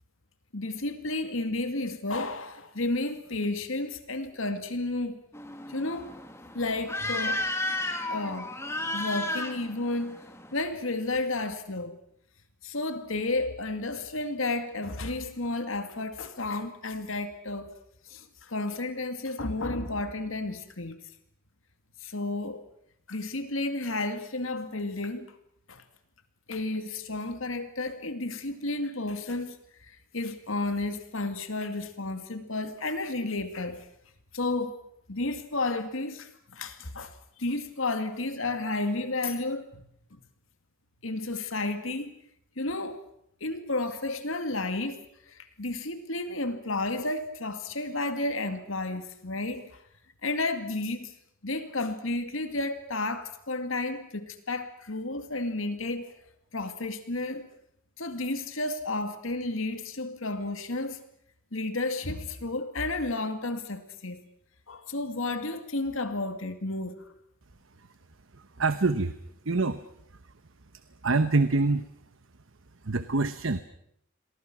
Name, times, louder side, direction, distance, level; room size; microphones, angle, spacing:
voice 1, 0.5-5.2 5.7-6.1 6.5-7.4 8.1-8.5 8.9-10.2 10.5-12.0 12.6-17.7 18.1-21.0 22.0-22.6 23.1-25.3 25.7-25.8 26.5-33.9 34.3-34.8 35.1-39.8 40.1-40.2 41.0-42.1 42.6-43.0 43.4-49.7 50.2-51.1 51.4-56.1 56.5-57.5 58.0-61.0 61.5-64.2 64.7-67.0, left 2 dB, 70° left, 2.3 m, -32 dB
sound 1, 5.3-10.5, left 2 dB, 15° left, 2.2 m, -33 dB
voice 2, 68.6-69.1 69.5-69.8 71.0-71.8 72.8-73.6, right 3 dB, 65° right, 1.0 m, -25 dB
29.5 x 23.0 x 6.1 m
head